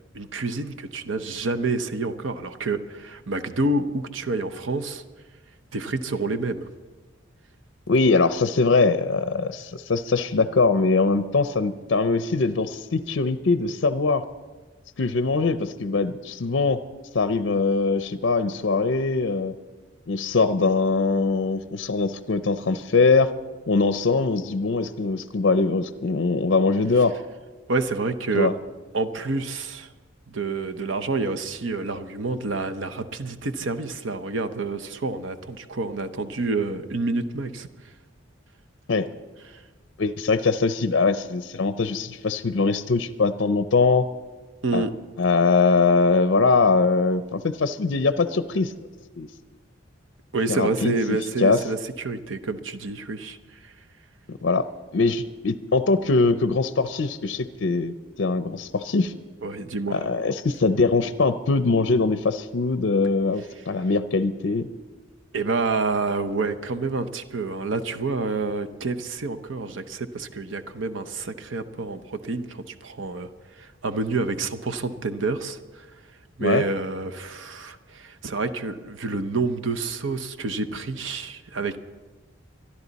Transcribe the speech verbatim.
Une cuisine que tu n'as jamais essayée encore, alors que McDo, où que tu ailles en France, tes frites seront les mêmes. Oui, alors ça c'est vrai, euh, ça, ça, ça, je suis d'accord, mais en même temps ça me permet aussi d'être en sécurité, de savoir ce que je vais manger, parce que bah, souvent ça arrive, euh, je sais pas, une soirée, euh, on sort d'un, on sort d'un truc qu'on est en train de faire, on est ensemble, on se dit bon, est-ce qu'on, est-ce qu'on va aller, est-ce qu'on on va manger dehors, Ouais, c'est vrai tu que vois? en plus de, de l'argent, il y a aussi euh, l'argument de la, de la rapidité de service. Là, regarde, euh, ce soir, on a attendu quoi? On a attendu euh, une minute max. Ouais. Oui, c'est vrai qu'il y a ça aussi. Bah ouais, c'est c'est l'avantage aussi du fast-food. Le resto, tu peux attendre longtemps. Euh, Hmm. euh, voilà. euh, en fait, fast-food, il n'y a pas de surprise. C'est Oui, c'est c'est vrai, rapide, c'est c'est bah, c'est- c'est la efficace. sécurité, comme tu dis, oui. Voilà. Mais, je- mais en tant que, que grand sportif, parce que je sais que tu es, un grand sportif, Ouais, dis-moi. euh, est-ce que ça te dérange pas un peu de manger dans des fast-food euh, où c'est pas la meilleure qualité? Eh bah ouais, quand même un petit peu, hein. Là, tu vois, euh, K F C encore, j'accepte parce qu'il y a quand même un sacré apport en protéines quand tu prends euh, un menu avec cent pour cent de tenders. Mais Ouais. euh, pff, c'est vrai que vu le nombre de sauces que j'ai pris avec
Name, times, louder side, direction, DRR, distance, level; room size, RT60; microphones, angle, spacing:
voice 1, 0.1-5.0 5.7-6.7 27.7-28.5 28.9-29.9 30.3-37.7 39.5-39.6 44.6-44.9 50.3-53.4 53.6-53.7 59.4-60.0 65.3-73.3 73.6-75.6 76.4-81.8, right 3 dB, 75° right, 9 dB, 0.8 m, -28 dB
voice 2, 7.9-14.2 15.0-16.8 17.1-19.6 20.1-23.3 23.7-27.1 28.3-28.5 38.9-39.1 40.0-44.1 44.7-44.8 45.2-48.9 49.2-49.3 50.5-51.6 54.3-54.7 54.9-59.1 59.9-64.7 76.4-76.6, left 3 dB, 60° left, 11 dB, 0.5 m, -22 dB
24.5 x 11.0 x 4.1 m, 1.3 s
head